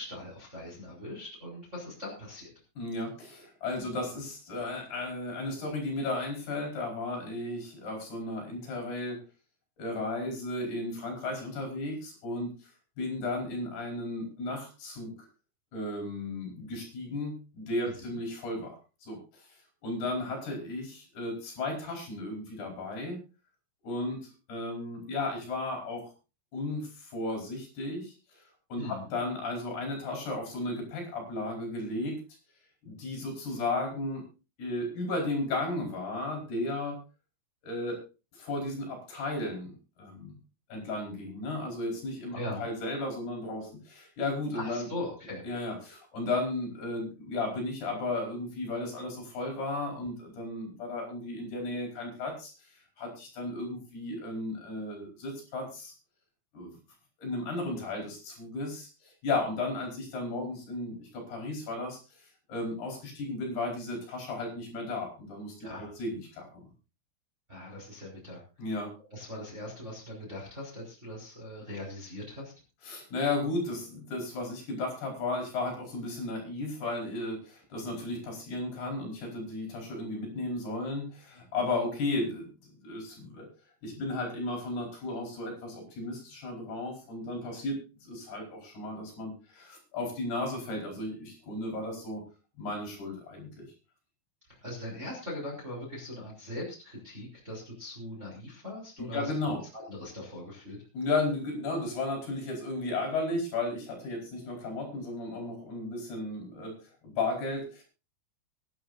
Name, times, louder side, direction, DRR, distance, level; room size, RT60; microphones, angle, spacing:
voice 1, 0.0-2.5 28.8-29.1 42.3-42.7 44.5-45.4 65.6-65.9 67.5-68.4 69.1-72.5 94.5-99.3 99.7-100.8, left 1 dB, 15° right, -2 dB, 4.0 m, -40 dB
voice 2, 2.8-9.2 9.8-12.7 13.0-15.3 15.7-18.8 19.0-23.2 23.8-26.1 26.5-28.4 28.7-32.2 32.8-34.3 34.6-37.0 37.6-38.0 38.3-39.7 40.0-40.3 40.7-44.9 45.4-55.9 56.5-56.7 57.2-66.7 68.6-68.9 72.8-82.5 82.8-83.5 83.8-92.2 92.6-93.7 99.0-99.6 100.9-107.8, left 2 dB, 50° left, 1 dB, 6.2 m, -34 dB
22.5 x 11.0 x 2.6 m, 0.31 s
omnidirectional pair, 5.8 m